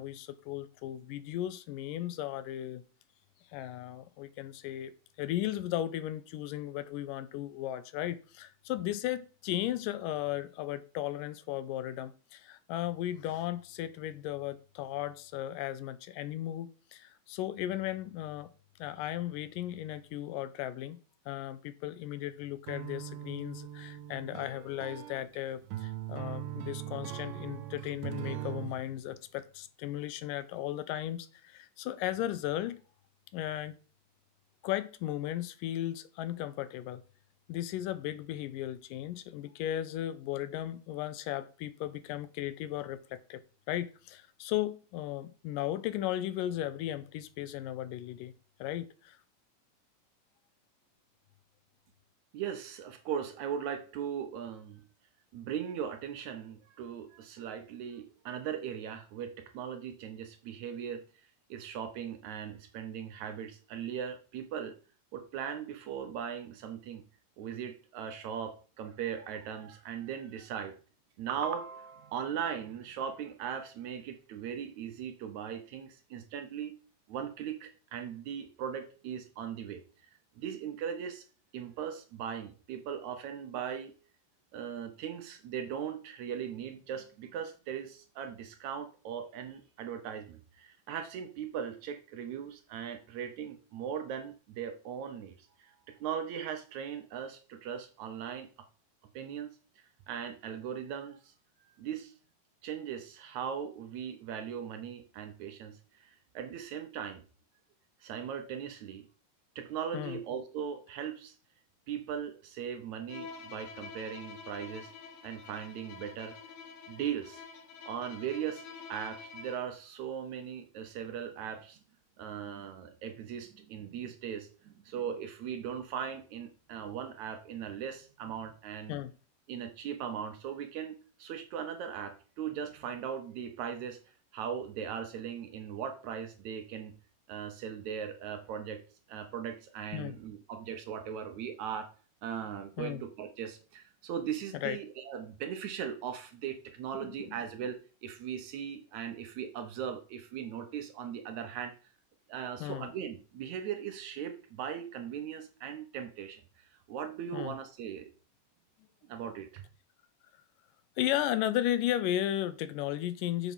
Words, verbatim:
we scroll through videos, memes, or uh, uh, we can say reels without even choosing what we want to watch, right? So this has changed uh, our tolerance for boredom. Uh, we don't sit with our thoughts uh, as much anymore. So even when uh, uh, I am waiting in a queue or traveling, uh, people immediately look at their screens, and I have realized that uh, uh, this constant entertainment make our minds expect stimulation at all the times. So as a result, uh, quiet moments feels uncomfortable. This is a big behavioral change because uh, boredom once helped people become creative or reflective, right? So uh, now technology fills every empty space in our daily day, right? Yes, of course. I would like to um, bring your attention to slightly another area where technology changes behavior is shopping and spending habits. Earlier, people would plan before buying something, visit a shop, compare items, and then decide. Now, online shopping apps make it very easy to buy things instantly, one click, and the product is on the way. This encourages impulse buying. People often buy uh, things they don't really need just because there is a discount or an advertisement. I have seen people check reviews and rating more than their own needs. Technology has trained us to trust online op- opinions and algorithms. This changes how we value money and patience. At the same time, simultaneously, technology Hmm. also helps people save money by comparing prices and finding better deals on various apps. There are so many, uh, several apps uh, exist in these days. So if we don't find in uh, one app in a less amount and Hmm. in a cheap amount, so we can switch to another app to just find out the prices, how they are selling, in what price they can uh, sell their uh, projects uh, products and Hmm. mm, objects, whatever we are uh, going Hmm. to purchase. So this is Right. the uh, beneficial of the technology as well. If we see and if we observe, if we notice on the other hand, uh, so Hmm. again behavior is shaped by convenience and temptation. What do you Hmm. want to say about it? Yeah, another area where technology changes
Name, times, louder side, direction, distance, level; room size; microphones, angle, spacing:
voice 1, 0.0-2.8 3.5-4.9 5.2-18.5 18.8-21.0 21.3-32.8 33.3-33.8 34.6-37.0 37.5-43.4 43.7-48.3 48.6-49.2 109.9-110.2 128.9-129.1 139.9-140.1 142.8-143.0 144.6-144.8 147.0-147.4 152.6-152.9 157.3-157.6 161.0-163.5, left 13 dB, 90° left, 2.3 m, -35 dB
off timing abstract strum, 22.7-28.8, right 12 dB, 90° right, 2.4 m, -40 dB
voice 2, 52.3-54.8 55.3-61.1 61.5-64.8 65.1-67.0 67.4-70.8 71.2-76.8 77.1-79.8 80.4-81.3 81.5-83.9 84.5-98.5 99.1-99.6 100.1-101.3 101.8-102.1 102.6-107.3 108.0-109.1 109.6-111.4 111.9-114.9 115.2-116.4 116.9-117.4 117.8-121.8 122.2-129.0 129.5-134.0 134.3-136.9 137.3-138.8 139.1-141.9 142.2-151.7 152.3-158.1 159.1-159.6, right 8 dB, 70° right, 2.0 m, -39 dB
Bowed string instrument, 113.1-119.8, left 5 dB, 60° left, 1.5 m, -48 dB
7.1 x 6.2 x 5.5 m
omnidirectional pair, 3.8 m